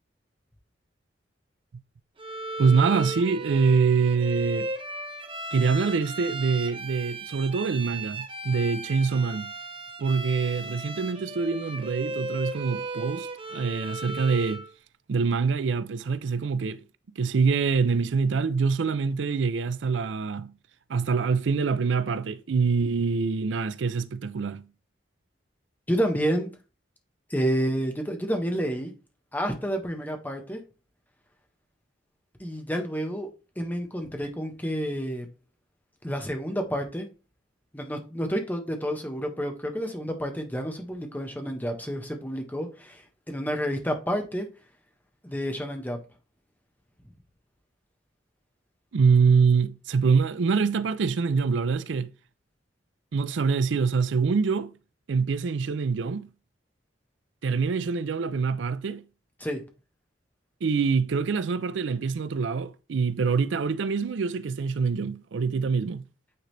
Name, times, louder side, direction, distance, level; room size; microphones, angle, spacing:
Bowed string instrument, 2.2-14.7, right 2 dB, 30° right, 0.9 m, -36 dB
voice 1, 2.6-4.7 5.5-9.5 10.0-14.7 15.1-16.8 17.2-20.5 20.9-24.7 48.9-52.1 53.1-54.7 55.1-56.3 57.4-59.0 60.6-66.0, right 5 dB, 75° right, 0.4 m, -25 dB
voice 2, 25.9-26.5 27.3-28.9 29.3-30.6 32.4-33.3 33.6-35.3 36.0-37.1 37.7-44.5 45.2-46.0 59.4-59.6, equal, 10° left, 1.3 m, -29 dB
9.1 x 3.9 x 3.3 m
head